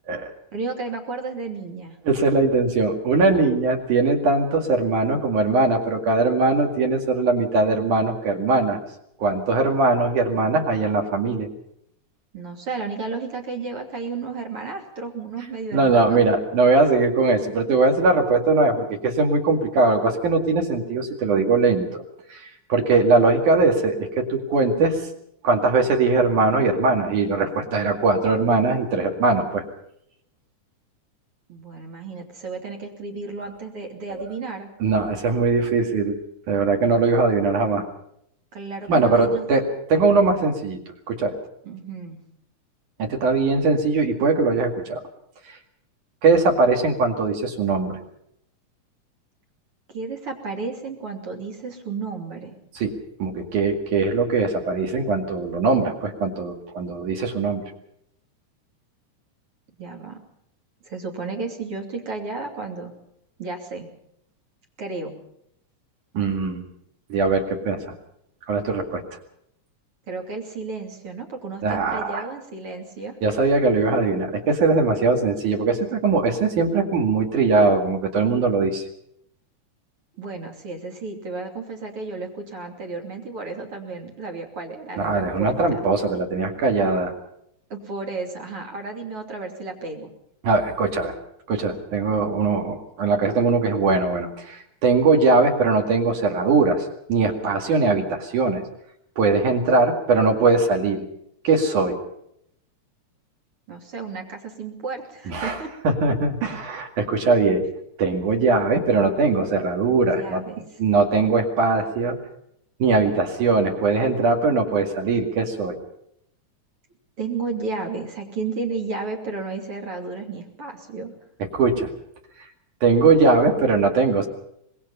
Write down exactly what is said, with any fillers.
Lo único que me acuerdo es de niña. Esa es la intención. Una niña tiene tantos hermanos como hermanas, pero cada hermano tiene solo la mitad de hermanos que hermanas. ¿Cuántos hermanos y hermanas hay en la familia? No sé, la única lógica que lleva es que hay unos hermanastros, unos medio No, no, hermanos. mira, no voy a seguir con eso, pero te voy a decir la respuesta una vez, porque es que eso es muy complicado. Lo que pasa es que no tiene sentido si te lo digo lento. Porque la lógica de ese es que tú cuentes cuántas veces dije hermanos y hermanas, y la respuesta era cuatro hermanas y tres hermanos, pues. Bueno, imagínate, se voy a tener que escribirlo antes de, de adivinar. No, eso es muy difícil. De verdad que no lo ibas a adivinar jamás. Claro que Bueno, no, pero igual. te- tengo uno más sencillito. Escucha este. Ujú. Este está bien sencillo y puede que lo hayas escuchado. ¿Qué desaparece en cuanto dice su nombre? ¿Qué desaparece en cuanto dice su nombre? Sí, como que qué, qué es lo que desaparece en cuanto lo nombras, pues cuando, cuando dice su nombre. Ya va. Se supone que si yo estoy callada cuando... Ya sé, creo. Mm, y a ver qué piensas. ¿Cuál es tu respuesta? Creo que el silencio, ¿no? Porque uno está callado Ah, en silencio. ya sabía que lo ibas a adivinar. Es que ese es demasiado sencillo, porque ese, está como, ese siempre es como muy trillado, como que todo el mundo lo dice. Bueno, sí, ese sí, te voy a confesar que yo lo escuchaba anteriormente y por eso también sabía cuál era la No, eres una respuesta. tramposa, te la tenías callada. Por eso, ajá. Ahora dime otra a ver si la pego. A ver, escucha, escucha, tengo uno, en la cabeza tengo uno que es bueno, bueno. Tengo llaves, pero no tengo cerraduras, ni espacio ni habitaciones. Puedes entrar, pero no puedes salir. ¿Qué soy? No sé, una casa sin puertas. Escucha bien, tengo llaves, pero no tengo cerraduras, no, Llaves. no tengo espacio ni habitaciones. Puedes entrar, pero no puedes salir. ¿Qué soy? Tengo llaves. O sea, ¿quién tiene llaves pero no hay cerraduras ni espacio? Escucha, tengo llaves, pero no tengo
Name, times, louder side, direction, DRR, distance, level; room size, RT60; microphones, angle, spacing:
voice 1, 0.5-2.0 12.3-16.2 31.5-34.7 38.5-39.5 41.6-42.2 49.9-52.6 59.8-60.2 60.9-62.9 63.4-63.9 64.8-65.1 70.1-73.2 80.2-85.8 87.7-90.1 103.7-105.7 110.1-110.6 117.2-121.2, right 4 dB, 45° right, 2 dB, 3.6 m, -32 dB
voice 2, 2.1-8.8 9.2-11.5 15.7-22.0 22.3-22.4 22.7-25.0 25.4-29.6 34.1-34.3 34.8-36.2 36.5-37.9 38.9-39.6 39.9-40.8 41.1-41.4 43.0-45.0 46.2-48.0 52.8-52.9 53.2-57.6 66.1-66.6 67.1-67.8 68.5-69.0 71.6-72.3 73.2-78.8 85.0-87.1 90.4-91.1 91.5-96.8 97.1-98.6 99.2-101.1 101.4-102.0 105.3-105.6 105.8-107.7 108.0-110.4 110.8-112.2 112.8-115.8 121.5-121.9 122.8-124.3, right 3 dB, 75° right, 4 dB, 3.7 m, -20 dB
25.0 x 20.5 x 5.6 m, 0.74 s
omnidirectional pair, 3.6 m